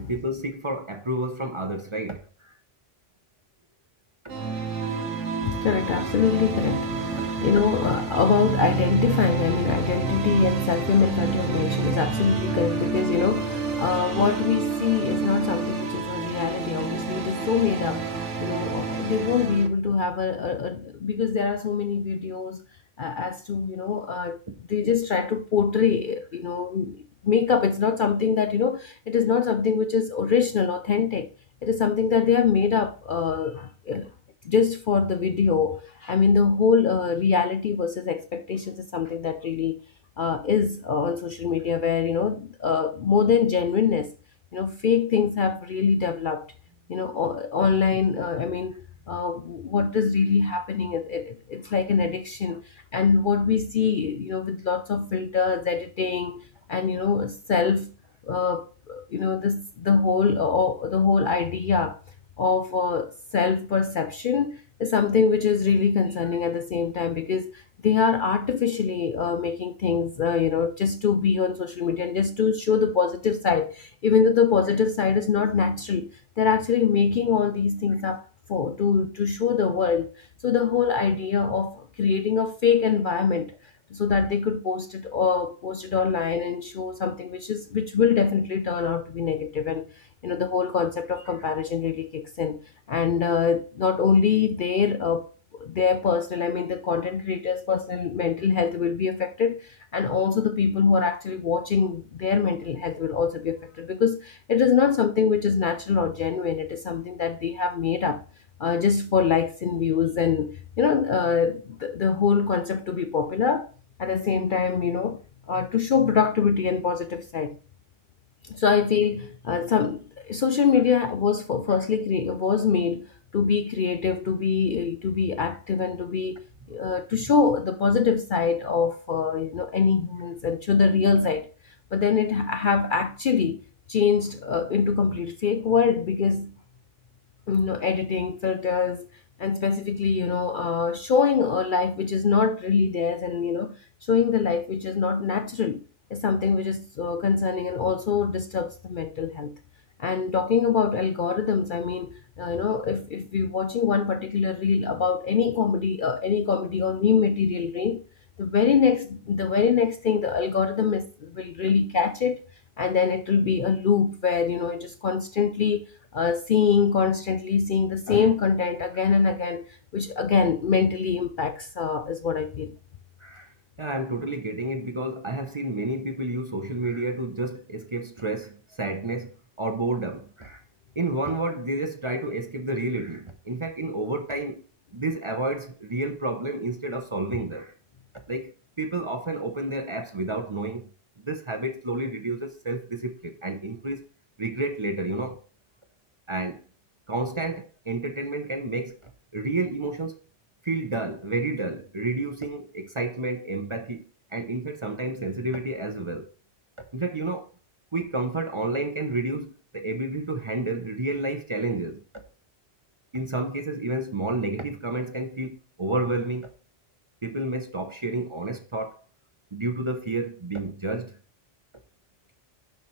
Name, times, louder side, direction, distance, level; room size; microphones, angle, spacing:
voice 1, 0.0-2.5 39.0-39.1 58.3-58.4 86.0-86.1 91.4-91.5 173.2-180.6 181.0-184.7 184.9-187.7 188.3-190.9 191.2-194.0 194.4-195.4 196.3-196.6 197.1-200.2 200.6-204.0 204.3-206.3 206.9-207.5 207.9-212.0 213.1-216.5 217.2-219.0 219.5-221.2, right 2 dB, 30° right, 0.8 m, -30 dB
sound 1, 4.3-19.7, right 6 dB, 70° right, 1.4 m, -29 dB
voice 2, 5.4-18.1 18.4-22.6 23.0-24.4 24.7-31.3 31.6-34.1 34.4-39.8 40.2-44.1 44.5-46.5 46.9-48.7 49.1-56.4 56.7-57.9 58.3-62.0 62.4-76.1 76.4-78.2 78.5-83.5 83.9-92.6 92.9-95.2 95.6-108.2 108.6-113.7 114.0-115.2 115.5-117.5 118.5-131.5 131.9-133.6 133.9-136.5 137.5-139.1 139.4-145.8 146.1-149.5 150.0-158.0 158.4-162.4 162.8-165.9 166.1-169.6 169.9-172.7, left 6 dB, 55° left, 0.6 m, -24 dB
11.0 x 4.7 x 3.2 m
omnidirectional pair, 1.2 m